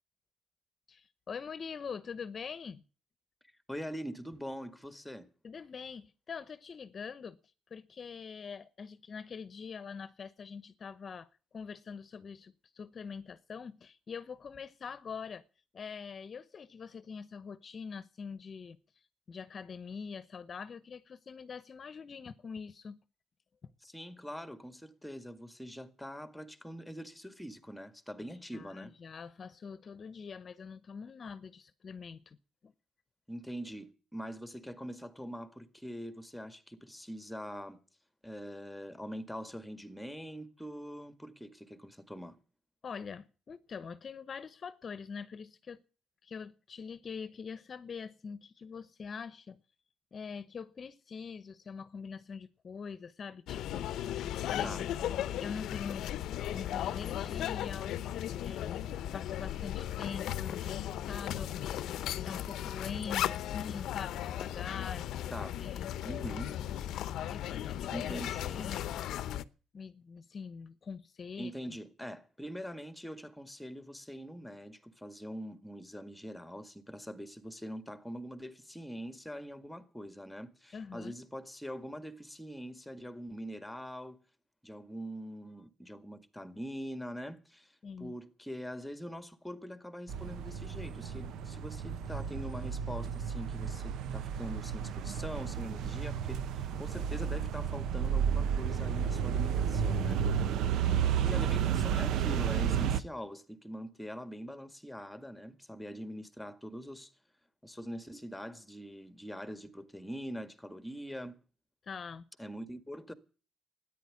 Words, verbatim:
Oi, Murilo, tudo bem? Oi, Aline, tudo bom? E com você? Tudo bem. Então, eu tô te ligando porque a gente, naquele dia lá na festa a gente estava conversando sobre su- suplementação e eu vou começar agora. É, e eu sei que você tem essa rotina assim de, de academia saudável, eu queria que você me desse uma ajudinha com isso. Sim, claro, com certeza. Você já está praticando exercício físico, né? Você está bem ativa, Ah, né? já, eu faço todo dia, mas eu não tomo nada de suplemento. Entendi. Mas você quer começar a tomar porque você acha que precisa, é, aumentar o seu rendimento? Por que que você quer começar a tomar? Olha, então, eu tenho vários fatores, né? Por isso que eu, que eu te liguei. Eu queria saber, assim, o que que você acha é, que eu preciso ser uma combinação de coisas, sabe? Tipo, é, eu não tenho muita energia, é, passo bastante tempo sentado, é um pouco lento, assim, sabe? Devagar. Tá. Uhum. Me, assim, conselho. Entendi. É, primeiramente eu te aconselho você ir no médico fazer um, um exame geral, assim, para saber se você não tá com alguma deficiência em alguma coisa, né? Às Aham. vezes pode ser alguma deficiência de algum mineral, de algum, de alguma vitamina, né? Sim. Porque às vezes o nosso corpo ele acaba respondendo desse jeito. Se, se você tá tendo uma resposta assim, que você tá ficando sem disposição, sem energia, porque com certeza deve estar faltando alguma coisa aí na sua alimentação, né? E a alimentação é aquilo, é essencial. Você tem que manter ela bem balanceada, né? Saber administrar todas os- as suas necessidades de, diárias de proteína, de caloria. Tá. É muito importante.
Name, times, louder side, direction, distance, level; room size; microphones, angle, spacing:
voice 1, 0.9-2.8 5.4-7.4 7.7-11.3 11.5-15.4 15.7-18.8 19.3-23.0 28.5-32.4 32.6-32.7 42.8-45.8 46.2-49.6 50.1-53.9 54.5-54.9 55.4-56.1 56.5-57.9 58.4-61.6 62.2-65.0 65.6-65.9 67.3-68.9 69.7-71.5 80.7-81.1 87.8-88.2 100.8-101.3 111.8-112.2, left 6 dB, 45° left, 1.0 m, -44 dB
voice 2, 3.7-5.3 23.8-28.9 33.3-37.8 38.2-42.4 54.6-54.9 65.3-65.5 66.0-66.6 67.9-68.7 71.4-84.2 84.6-100.2 101.2-107.1 107.6-111.4 112.4-113.1, equal, 5° left, 1.9 m, -43 dB
sound 1, 53.5-69.4, left 11 dB, 80° left, 0.8 m, -36 dB
sound 2, 90.1-103.0, right 8 dB, 85° right, 1.0 m, -32 dB
13.5 x 10.0 x 9.7 m
cardioid pair, 90°, 0 cm